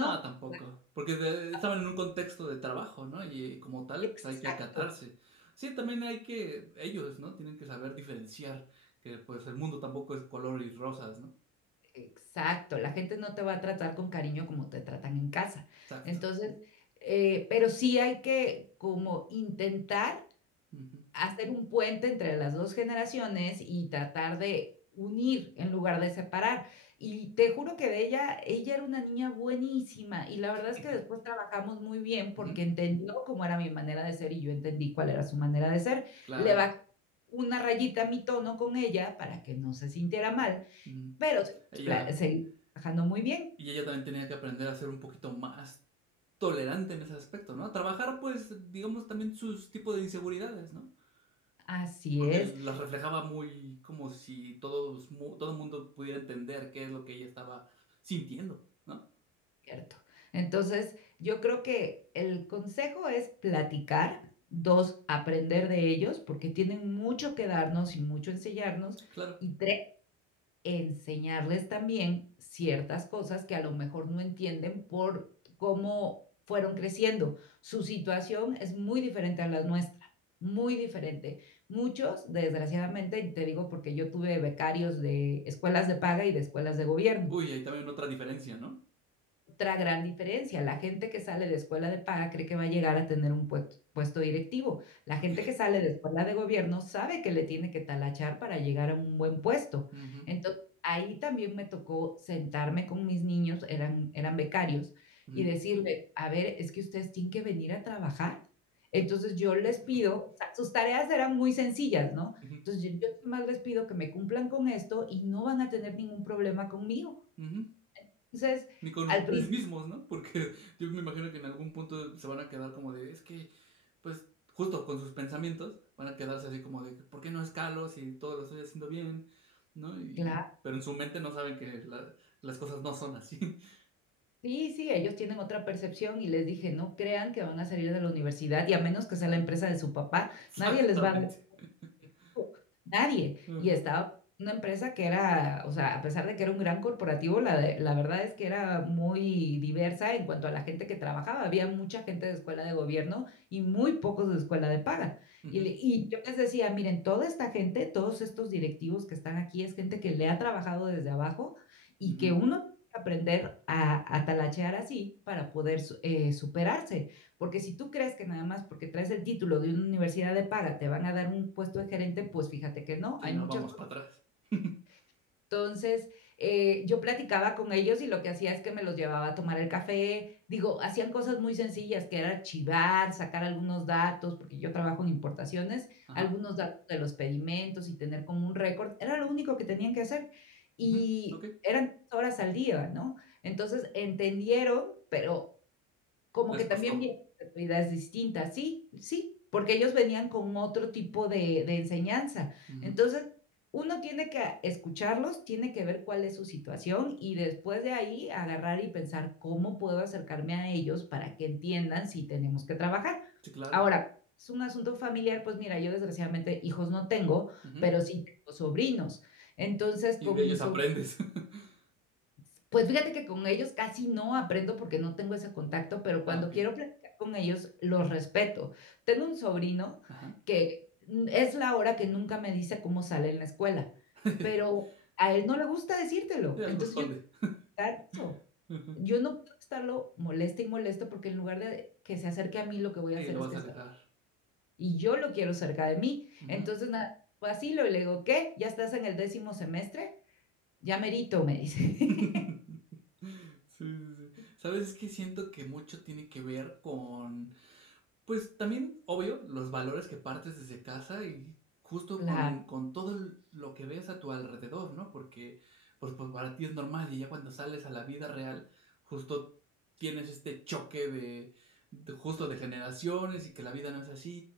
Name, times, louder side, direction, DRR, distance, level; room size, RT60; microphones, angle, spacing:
voice 1, 0.0-11.3 15.9-16.1 20.7-21.0 30.8-31.0 32.4-32.6 36.3-36.6 40.9-41.2 41.7-42.1 43.6-45.7 46.4-50.9 52.2-57.6 58.0-58.6 58.9-59.0 69.1-69.4 87.3-88.7 95.3-95.5 99.9-100.3 105.3-105.5 109.6-109.7 112.5-112.6 117.4-117.7 118.8-124.2 124.6-130.4 130.6-133.8 140.6-141.2 142.2-142.3 143.5-143.8 155.4-155.7 162.0-162.4 173.2-174.2 174.5-174.8 186.1-186.3 190.8-191.0 191.4-191.5 196.5-197.0 202.7-203.0 213.5-213.8 217.7-217.9 220.2-221.8 226.3-226.6 230.1-230.4 234.2-234.5 236.6-237.6 238.1-238.3 238.7-239.0 243.2-244.0 246.4-246.7 252.1-252.8 253.2-258.0 258.3-261.5 261.8-269.4 270.0-274.4, right 3 dB, 20° right, 3 dB, 0.4 m, -39 dB
voice 2, 4.4-4.8 11.9-12.1 12.4-16.5 17.0-20.2 21.1-24.7 24.9-36.7 37.3-40.9 41.2-41.6 41.9-42.4 42.8-43.5 51.7-52.5 59.7-59.8 60.2-60.9 61.2-64.2 64.5-68.9 69.4-69.8 70.6-72.2 72.5-75.2 75.6-76.1 76.5-77.3 77.6-79.9 80.4-87.3 89.6-93.6 93.9-100.5 100.8-104.9 105.3-108.4 108.9-110.3 110.5-112.3 112.7-117.1 118.3-118.6 119.1-119.4 130.2-130.4 134.4-141.3 142.4-142.5 142.9-144.1 144.4-155.1 155.5-162.6 162.9-168.6 168.9-173.6 175.5-176.0 176.4-180.2 180.5-185.8 186.1-191.3 191.6-193.1 193.4-195.4 196.3-197.1 197.5-198.8 199.0-199.2 199.5-203.3 203.7-213.2 213.7-214.0 214.4-218.2 218.5-220.8 222.7-226.9 227.2-230.1 230.5-230.8 231.1-233.8 234.4-234.8 235.2-237.1 237.8-238.3 239.0-239.3 239.7-243.6 244.8-247.1 247.4-250.1 250.8-252.1 262.2-262.5, left 4 dB, 55° left, 7 dB, 0.7 m, -32 dB
3.9 x 2.2 x 3.2 m, 0.39 s
cardioid pair, 170°, 30 cm